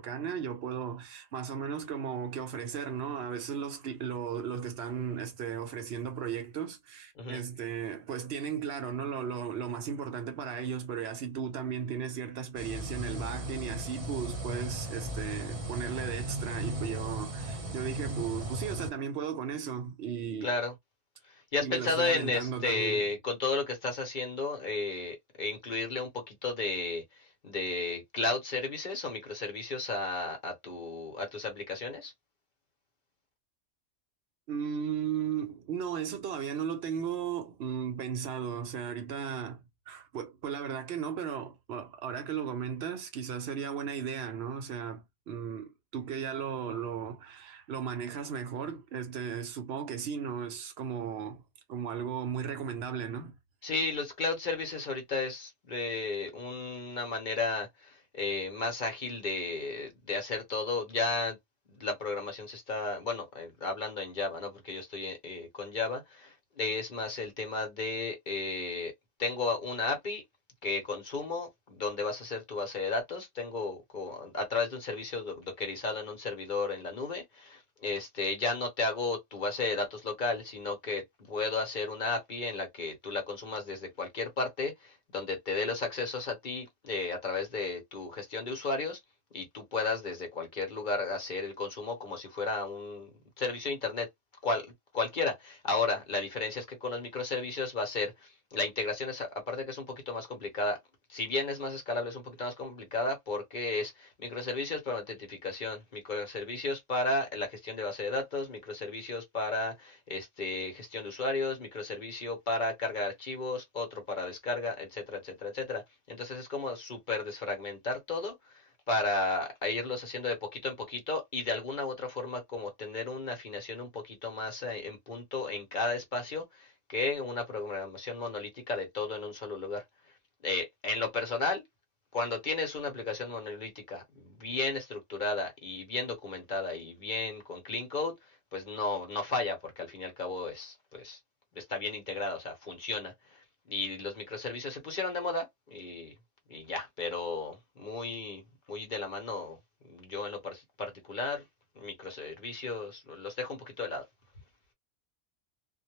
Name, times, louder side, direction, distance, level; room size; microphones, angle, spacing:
voice 1, 0.0-20.5 21.6-23.0 34.5-51.4 51.7-53.4, right 7 dB, 70° right, 0.8 m, -36 dB
sound 1, 12.6-18.9, right 1 dB, 35° right, 0.7 m, -36 dB
voice 2, 20.4-20.7 21.5-27.0 27.4-32.1 53.6-61.4 61.8-68.9 69.2-70.2 70.6-81.0 81.3-89.0 89.3-93.1 93.4-94.1 94.4-94.6 94.9-100.8 101.1-115.8 116.1-118.3 118.9-129.8 130.4-131.6 132.1-138.1 138.5-141.2 141.5-143.1 143.7-145.5 145.7-146.1 146.5-148.4 148.7-149.6 149.9-151.4 151.8-154.0, left 3 dB, 50° left, 0.9 m, -34 dB
2.2 x 2.1 x 2.9 m
omnidirectional pair, 1.2 m